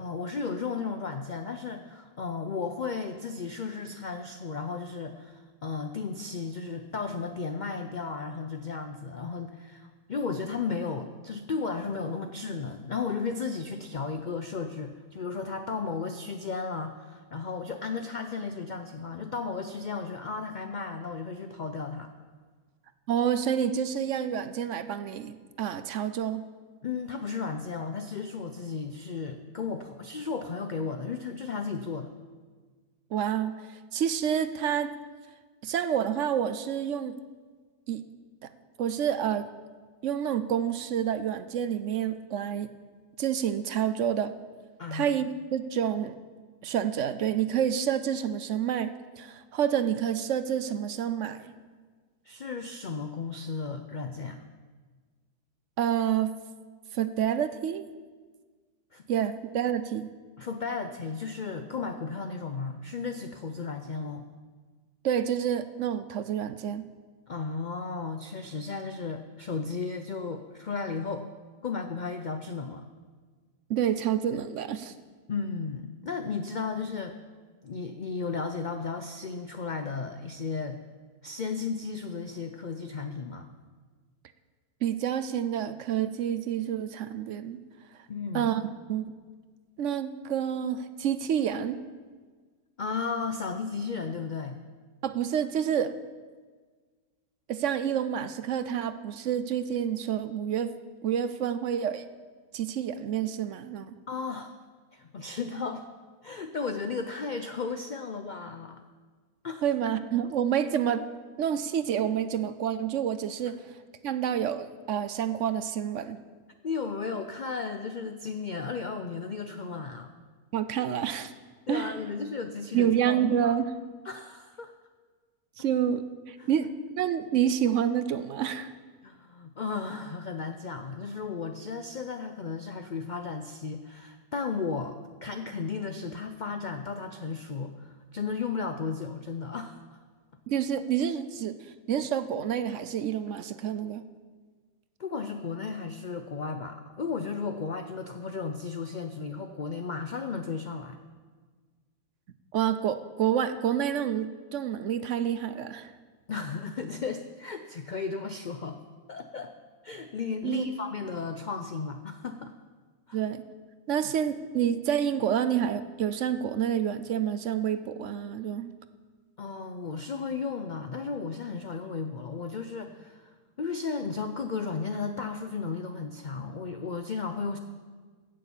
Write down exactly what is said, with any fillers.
呃，我是有用那种软件，但是，嗯、我会自己设置参数，然后就是，嗯、定期就是到什么点卖掉啊，然后就这样子，然后，因为我觉得它没有，就是对我来说没有那么智能，然后我就会自己去调一个设置，就比如说它到某个区间了，然后我就安个插件，类似于这样的情况，就到某个区间，我觉得啊它该卖了，那我就会去抛掉它。哦，所以你就是让软件来帮你啊、操作。嗯，它不是软件哦，它其实是我自己去跟我朋，其实是我朋友给我的，就是他就是他自己做的。哇，其实它像我的话，我是用一，我是呃用那种公司的软件里面来进行操作的。它也啊，有这种选择，对，你可以设置什么时候卖，或者你可以设置什么时候买。是什么公司的软件啊呃，Fidelity，yeah，Fidelity，？Fidelity 就是购买股票的那种吗？是类似于投资软件喽？对，就是那种投资软件。哦，确实，现在就是手机就出来了以后，购买股票也比较智能了。对，超智能的。嗯，那你知道就是你你有了解到比较新出来的一些先进技术的一些科技产品吗？比较新的科技技术产品。嗯，嗯，那个机器人。啊，扫地机器人对不对？啊，不是，就是像伊隆马斯克，他不是最近说五月五月份会有机器人面试吗？那种。啊，我知道，但我觉得那个太抽象了吧？会吗？我没怎么那种细节，我没怎么关注，我只是看到有呃相关的新闻。你有没有看就是今年二零二五年的那个春晚啊？我看了。对啊，里面就是有机器人跳舞。有样的。就你，那你喜欢那种吗？嗯，很难讲，就是我觉得现在它可能是还处于发展期，但我敢肯定的是，它发展到它成熟，真的用不了多久，真的。就是你是指你是说国内的还是伊隆马斯克那个？不管是国内还是国外吧，因为我觉得如果国外真的突破这种技术限制了以后，国内马上就能追上来。哇，国国外国内那种这种能力太厉害了。这这可以这么说，另另一方面的创新吧。对，那现你在英国那你还有有上国内的软件吗？像微博啊这种。嗯，我是会用的，但是我现在很少用微博了。我就是，因为现在你知道各个软件它的大数据能力都很强，我我经常会用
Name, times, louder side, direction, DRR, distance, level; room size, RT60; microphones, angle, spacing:
voice 1, 0.0-22.1 26.8-32.1 44.8-45.1 52.2-54.4 58.9-59.0 60.4-64.3 67.3-71.3 71.6-72.8 75.3-77.2 77.6-80.8 81.2-83.5 88.1-88.5 92.8-94.6 104.1-104.5 104.9-105.9 106.2-108.8 109.4-109.6 116.6-120.1 121.7-123.6 124.0-124.7 126.4-126.5 129.0-140.0 145.0-151.0 156.3-158.8 159.1-159.5 159.8-162.5 163.1-163.2 169.4-173.3 173.6-177.6, left 5 dB, 55° left, 7 dB, 0.5 m, -34 dB
voice 2, 23.1-26.4 33.1-33.6 33.9-34.9 35.6-37.2 37.9-38.0 38.8-39.5 40.0-42.7 43.2-44.3 44.9-46.2 46.6-51.5 55.8-56.3 56.9-57.8 59.1-60.1 65.0-66.9 73.7-74.9 84.8-87.6 88.3-88.6 88.9-89.1 89.8-91.8 95.0-95.9 97.5-100.7 101.0-102.0 102.5-103.9 109.6-111.0 111.4-113.6 114.0-116.2 120.5-121.3 121.7-121.9 122.7-123.7 125.6-126.7 127.0-128.7 140.5-141.6 141.9-144.0 152.5-155.9 160.4-160.7 163.1-163.4 163.9-168.7, right 9 dB, 65° right, 12 dB, 0.9 m, -28 dB
16.5 x 6.6 x 7.1 m, 1.5 s
omnidirectional pair, 1.6 m